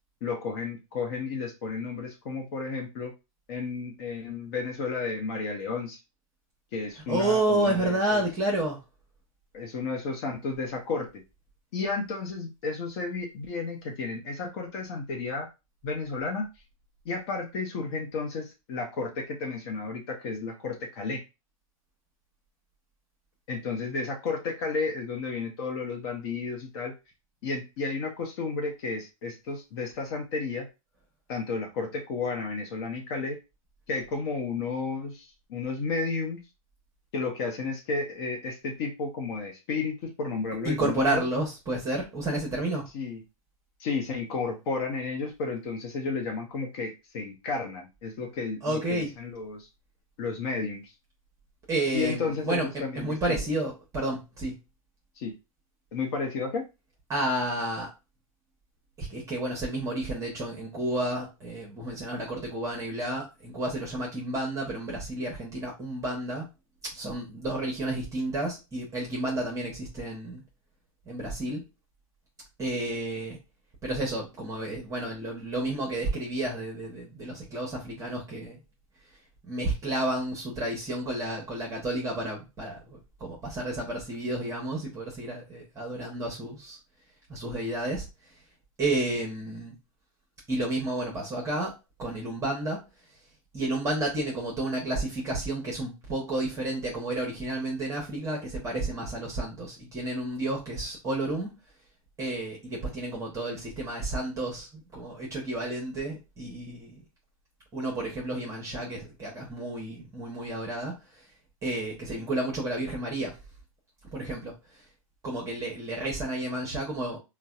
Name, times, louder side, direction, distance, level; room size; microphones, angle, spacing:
voice 1, 0.2-3.1 3.5-6.0 6.7-8.3 9.5-11.2 11.7-15.5 15.8-16.5 17.0-21.2 23.5-26.9 27.4-30.7 31.3-33.4 33.9-36.4 37.1-41.2 42.9-43.2 43.8-49.7 50.2-50.9 51.9-53.5 55.2-55.3 55.9-56.6, left 4 dB, 45° left, 0.8 m, -32 dB
voice 2, 7.1-8.8 40.6-42.8 48.6-49.1 51.7-52.7 52.9-54.5 57.1-57.9 59.0-66.5 66.9-70.4 71.1-71.6 72.6-73.4 73.8-78.6 79.5-86.8 87.3-88.1 88.8-89.7 90.5-91.7 92.0-92.8 93.5-101.5 102.2-107.0 107.7-110.9 111.6-113.4 114.1-114.5 115.2-117.2, right 1 dB, 15° right, 1.0 m, -31 dB
3.9 x 2.2 x 2.4 m
hypercardioid pair, 120°, 18 cm